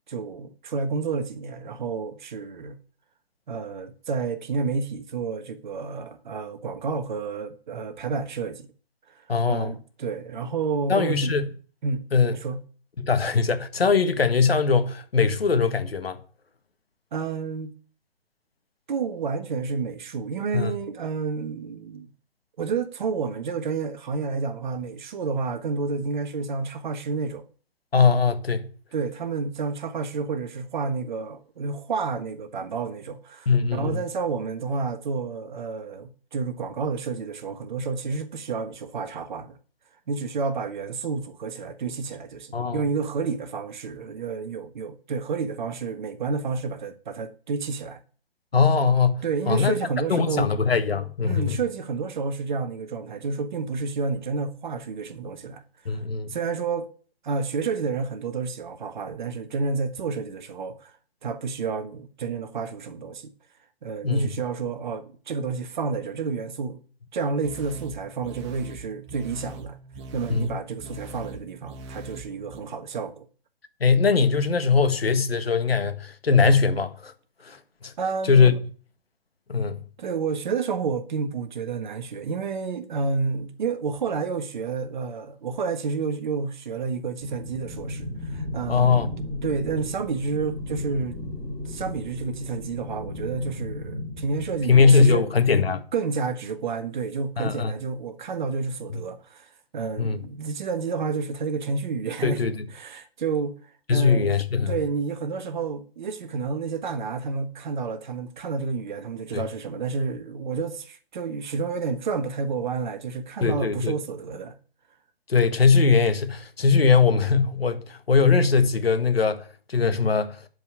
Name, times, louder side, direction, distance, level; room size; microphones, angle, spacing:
voice 1, 0.1-2.8 3.5-8.7 9.5-11.3 11.8-12.6 17.1-17.7 18.9-22.1 22.6-27.4 28.9-39.6 40.1-48.0 49.2-50.5 51.2-55.6 55.9-56.0 56.3-56.9 57.2-60.9 61.2-63.3 63.8-66.8 67.1-69.8 70.1-73.3 78.0-78.6 80.0-91.2 91.6-95.2 95.9-102.4 102.7-103.5 103.9-104.3 104.7-114.5, right 5 dB, 50° right, 1.5 m, -30 dB
voice 2, 9.3-9.7 10.9-11.4 12.1-12.4 13.0-16.2 20.5-20.7 27.9-28.7 33.5-34.0 42.5-42.8 48.5-49.7 50.1-51.6 55.8-56.3 64.0-64.3 70.3-70.5 73.8-77.1 77.4-77.9 78.2-78.5 79.5-79.8 88.7-89.1 94.7-95.8 97.4-97.7 100.0-100.2 102.2-102.6 103.9-104.7 109.3-109.4 113.4-114.0 115.3-120.4, left 5 dB, 75° left, 1.6 m, -21 dB
sound 1, 67.4-72.6, right 2 dB, 30° right, 1.3 m, -41 dB
sound 2, 87.2-95.2, left 1 dB, 5° right, 4.4 m, -35 dB
11.0 x 5.3 x 8.5 m
figure-of-eight pair, 135°, 30 cm